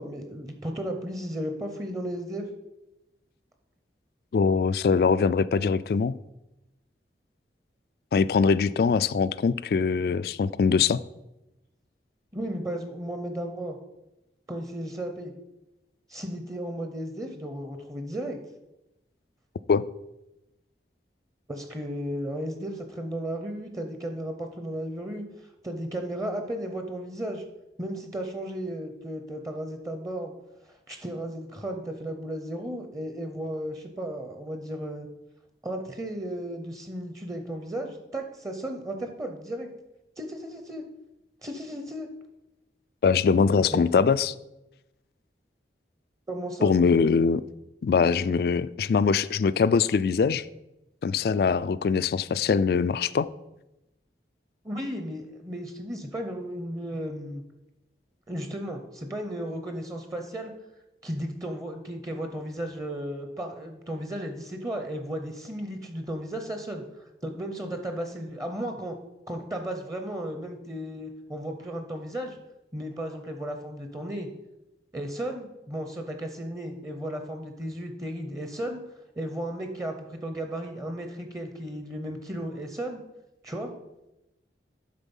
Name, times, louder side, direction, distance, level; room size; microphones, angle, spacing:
voice 1, 0.0-2.4 12.3-13.8 14.5-15.3 16.1-18.4 21.5-25.3 25.6-27.4 27.8-30.3 30.7-35.1 35.6-39.7 40.2-40.8 41.4-42.1 43.7-43.8 46.3-46.7 54.6-57.4 58.3-60.5 61.0-68.9 69.3-72.4 72.7-74.3 74.9-78.8 79.2-83.0 83.4-83.7, right 1 dB, 20° right, 0.7 m, -34 dB
voice 2, 4.3-6.2 8.1-11.0 19.7-19.8 43.0-44.3 46.6-47.4 47.8-50.5 51.0-53.3, left 5 dB, 55° left, 0.3 m, -22 dB
11.0 x 4.1 x 5.4 m
head